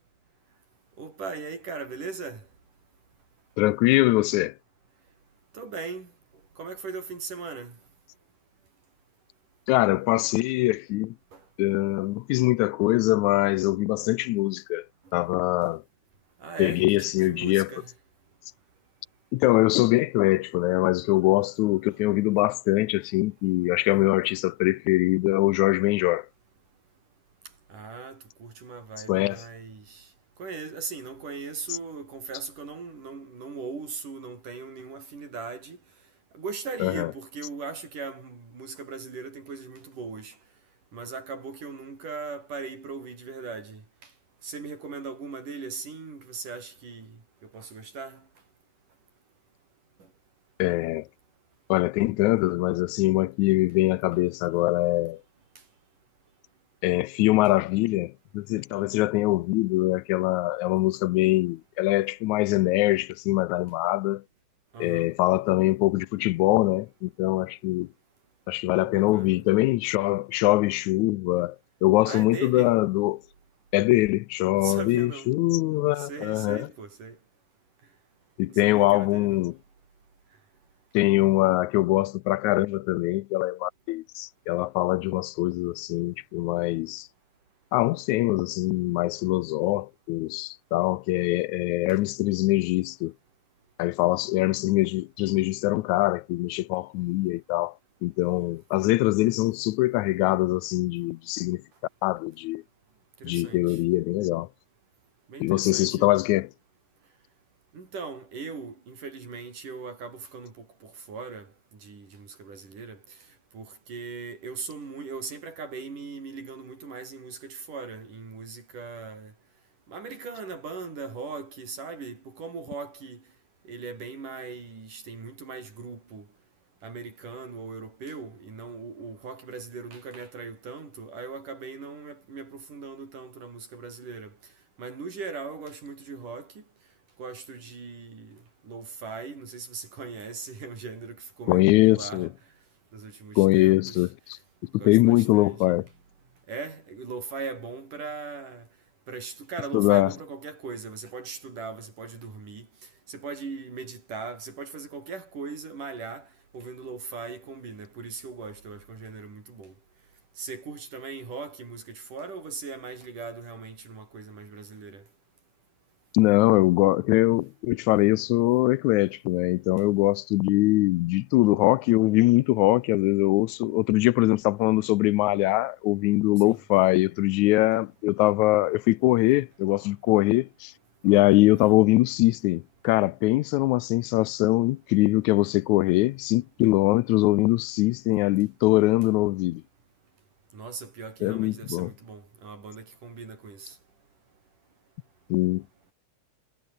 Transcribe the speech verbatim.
Opa, e aí, cara, beleza? Tranquilo, e você? Tô bem. Como é que foi teu fim de semana? Cara, eu passei aqui, eh, não fiz muita coisa, mas ouvi bastante música. Tava, Ah, é? Que Peguei tipo assim de o dia. música? Então, eu sou bem eclético, né? Mas o que eu gosto, o que eu tenho ouvido bastante, assim, que acho que é o meu artista preferido, é o Jorge Benjor. Ah, tu curte uma Você vibe conhece? mais. Conheço, assim, não conheço, confesso que eu não, não, não ouço, não tenho nenhuma afinidade. Gostaria, Aham. porque eu acho que a música brasileira tem coisas muito boas, mas acabou que eu nunca parei pra ouvir de verdade. Você me recomenda alguma dele assim, que você acha que eu posso gostar? Olha, tem tantas, mas assim, uma que me vem na cabeça agora é, é Fio Maravilha. Você- talvez você já tenha ouvido, é aquela, é uma música bem, ela é tipo mais enérgica, assim, mais animada. Aham. Fala também um pouco de futebol, né? Então acho que acho que vale a pena Bacana. ouvir. Também chove, chove chuva. Eu Ah, gosto é muito dele? da do é dele. Não sabia Chove não. chuva. Sei, sei, Aham. pô, sei. E tem o Sabia que era dele não. álbum, tem uma que eu gosto pra caramba também, que ela é mais, ela fala de umas coisas assim, tipo mais ah, uns temas assim mais filosóficos, tal, que é, é Hermes Trismegisto. Aí ele fala, Hermes Trismegi- Trismegisto era um cara que mexia com alquimia e tal. Então, as letras dele são super carregadas, assim, de, de significado, de, de Interessante. teoria, bem legal. Bem E você, se escuta interessante. mais o quê? Então, eu, infelizmente, eu acabo ficando um pouco por fora de, de música brasileira, porque eu sou muito, eu sempre acabei me, me ligando muito mais em música de fora, em música americana, banda, rock, sabe? Por como o rock ele é bem mais, tem muito mais grupo americano ou europeu e não o, o rock brasileiro nunca me atraiu tanto, aí eu acabei não me, me aprofundando tanto na música brasileira. Mas no geral eu gosto muito de rock, gosto de lo-fi, não sei se você conhece, é um gênero que ficou meio popular Conheço, nos últimos conheço. tempos. Escutei Gosto muito bastante. lo-fi. É, lo-fi é bom pra, pra estu... Cara, lo-fi é bom Estudar. pra qualquer coisa. Você pode estudar, você pode dormir, você pode meditar, você pode fazer qualquer coisa, malhar, ouvindo lo-fi e combina. É por isso que eu gosto, eu acho que é um gênero muito bom. Você curte também rock, música de fora, ou você é mais ligado realmente numa coisa mais brasileira? Não, eu, go- eu, eu te falei, eu sou eclético, né? Então eu gosto de, de tudo. Rock, eu ouvi muito rock, às vezes eu ouço. Outro dia, por exemplo, você estava falando sobre malhar, ouvindo Sim. lo-fi. Outro dia eu tava, eu fui correr, eu gosto de correr, e aí eu tava ouvindo System. Cara, pensa numa sensação incrível que é você correr cinco quilômetros ouvindo System ali torando no ouvido. Nossa, pior que É realmente muito deve ser bom. muito bom. É uma banda que combina com isso.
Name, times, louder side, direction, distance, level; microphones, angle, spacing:
voice 1, 1.0-2.5 5.5-6.1 6.6-7.8 11.3-11.4 16.4-17.9 22.4-22.5 27.7-30.1 30.4-35.8 36.3-40.4 40.9-44.1 44.4-48.2 64.7-65.1 68.8-69.5 72.0-72.8 74.5-75.3 76.0-77.2 78.5-79.4 103.2-103.8 105.3-106.1 107.7-111.5 111.8-113.0 113.5-119.3 119.9-123.2 123.7-126.3 126.8-134.3 134.8-136.6 137.2-142.3 142.9-144.1 144.8-145.8 146.5-148.7 149.1-152.7 153.1-156.3 156.5-159.7 160.4-165.0 176.4-176.6 181.5-181.8 190.5-193.8, right 4 dB, 85° right, 7.3 m, -39 dB
voice 2, 3.6-4.5 9.7-11.2 11.6-14.9 15.1-15.8 16.6-17.7 19.3-26.3 29.1-29.4 36.8-37.1 50.6-51.1 51.7-55.2 56.8-64.2 64.8-67.9 68.5-71.6 71.8-73.2 73.7-76.7 78.4-79.5 80.9-87.1 87.7-93.1 93.8-97.7 98.0-101.6 102.0-102.6 103.2-104.5 105.4-106.5 141.5-142.3 143.4-144.1 144.7-145.9 149.7-150.1 166.1-180.7 181.0-189.6 191.2-191.9 195.3-195.6, left 18 dB, 80° left, 1.9 m, -23 dB
omnidirectional pair, 3.6 m